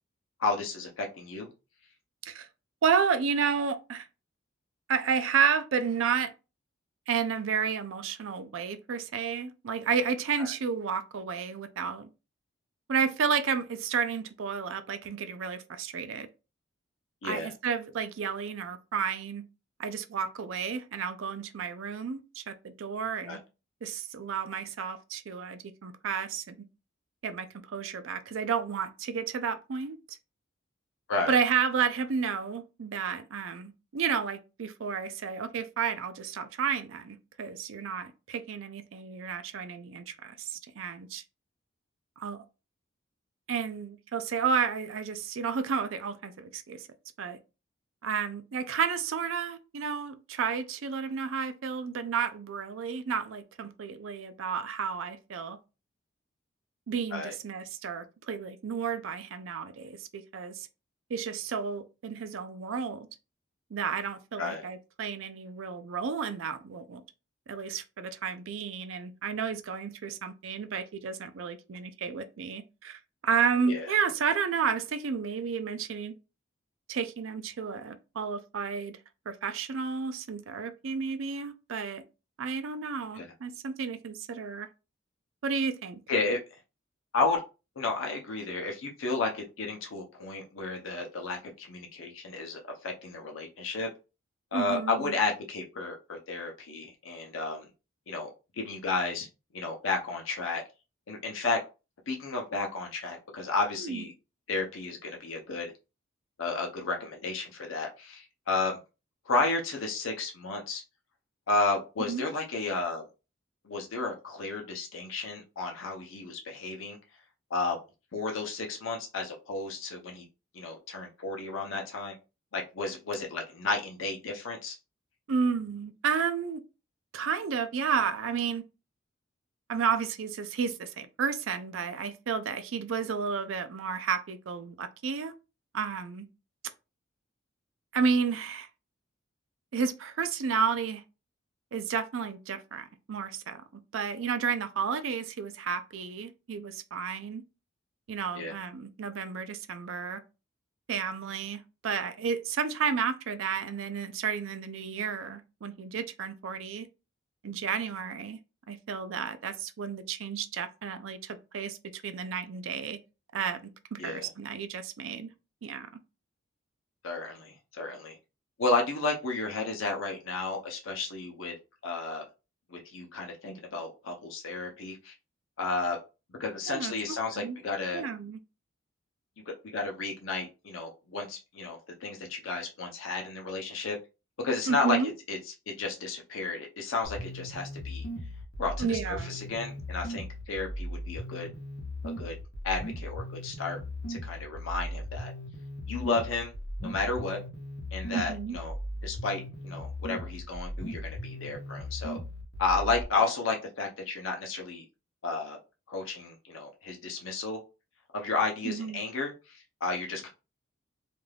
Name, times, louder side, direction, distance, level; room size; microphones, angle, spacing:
voice 1, 0.4-1.5 10.4-10.5 17.2-17.5 23.2-23.4 31.1-31.4 57.1-57.3 64.4-64.7 73.7-73.9 83.2-83.3 86.1-86.4 87.1-87.4 87.8-93.9 94.5-97.7 98.1-98.3 98.6-99.3 99.5-100.6 101.1-101.6 102.1-104.1 104.5-105.7 106.4-108.8 109.3-110.8 111.5-113.0 113.6-117.0 117.5-117.8 118.1-120.2 120.5-122.1 122.5-124.7 148.3-148.5 164.0-164.3 167.0-168.2 168.6-171.5 171.8-172.2 172.7-175.1 175.6-176.0 176.4-178.0 179.5-184.0 184.4-185.0 185.3-185.4 185.7-188.1 188.6-191.5 192.0-192.3 192.6-193.8 194.1-195.3 195.9-196.5 196.8-197.4 197.9-198.7 199.0-202.2 202.6-204.8 205.2-205.6 205.9-207.6 208.1-210.3, left 3 dB, 90° left, 0.6 m, -32 dB
voice 2, 2.8-4.1 4.9-6.3 7.1-12.1 12.9-16.3 17.2-19.5 19.8-23.4 23.8-26.7 27.2-30.2 31.3-41.2 42.2-42.4 43.5-46.9 47.2-47.4 48.0-55.6 56.9-60.7 61.1-63.1 63.7-67.0 67.5-76.1 76.9-79.0 79.3-82.0 82.4-84.7 85.4-86.0 94.5-95.1 103.8-104.0 112.1-112.3 125.3-126.6 127.1-128.6 129.7-135.3 135.7-136.3 137.9-138.7 139.7-141.0 141.7-147.4 148.1-150.2 150.9-156.9 157.4-158.4 158.7-163.0 163.3-163.6 163.9-165.3 165.6-165.9 176.7-177.6 177.9-178.4 184.7-185.1 188.8-189.4 198.1-198.6 208.6-209.0, right 6 dB, 85° right, 0.4 m, -31 dB
sound 1, 187.0-203.0, equal, 55° left, 0.8 m, -38 dB
2.5 x 2.3 x 3.3 m
head